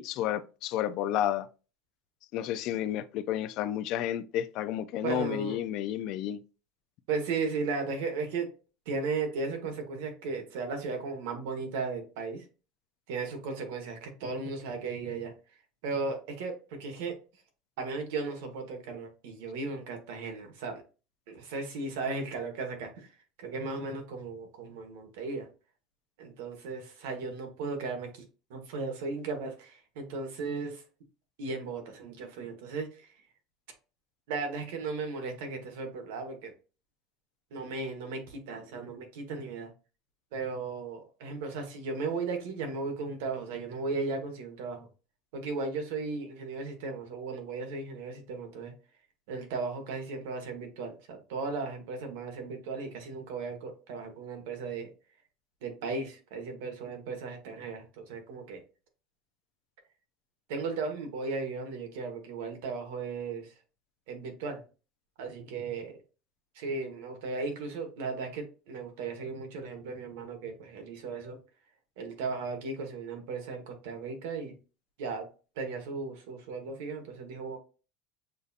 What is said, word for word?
sobre, sobrepoblada. No sé si me, me explico bien, o sea, mucha gente está como que no, Medellín, Bueno, Medellín, Medellín. pues sí, sí, la verdad es que, es que tiene, tiene sus consecuencias que sea la ciudad como más bonita del país. Tiene sus consecuencias, que todo el mundo sabe que ir allá. Pero es que, porque es que, a menos yo no soporto el calor y yo vivo en Cartagena. O sea, no sé si sabes el calor que hace acá. Creo que más o menos como, como en Montería. Entonces, o sea, yo no puedo quedarme aquí. No puedo, soy incapaz. Entonces, y en Bogotá hace mucho frío. Entonces, la verdad es que no me molesta que esté sobrepoblada porque no me, no me quita, o sea, no me quita ni me da. Pero, ejemplo, o sea, si yo me voy de aquí, ya me voy con un trabajo, o sea, yo no voy allá a conseguir un trabajo. Porque igual yo soy ingeniero de sistemas, o bueno, voy a ser ingeniero de sistemas, entonces el trabajo casi siempre va a ser virtual. O sea, todas las empresas van a ser virtuales y casi nunca voy a co- trabajar con una empresa de, del país, casi siempre son empresas extranjeras. Entonces, es como que tengo el trabajo y me voy a ir donde yo quiera, porque igual el trabajo es, es virtual. Así que sí, me gustaría, incluso la verdad es que me gustaría seguir mucho el ejemplo de mi hermano que pues él hizo eso. Él trabajaba aquí, consiguió una empresa en Costa Rica y ya tenía su, su sueldo fijo, entonces dijo,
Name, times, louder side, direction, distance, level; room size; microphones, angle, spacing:
voice 1, 0.0-1.5 2.3-6.4, left 11 dB, 45° left, 0.3 m, -31 dB
voice 2, 5.0-5.6 7.1-8.5 8.8-12.4 13.1-15.6 15.8-17.1 17.8-20.8 21.3-25.5 26.2-28.2 28.5-30.8 31.4-33.1 34.3-36.5 37.5-39.7 40.3-44.9 45.3-48.7 49.3-54.9 55.6-58.6 60.5-63.5 64.1-64.6 65.2-66.0 66.5-71.4 72.0-74.5 75.0-75.3 75.5-77.6, right 4 dB, 75° right, 1.3 m, -36 dB
6.4 x 2.7 x 2.4 m
cardioid pair, 175°, 0 cm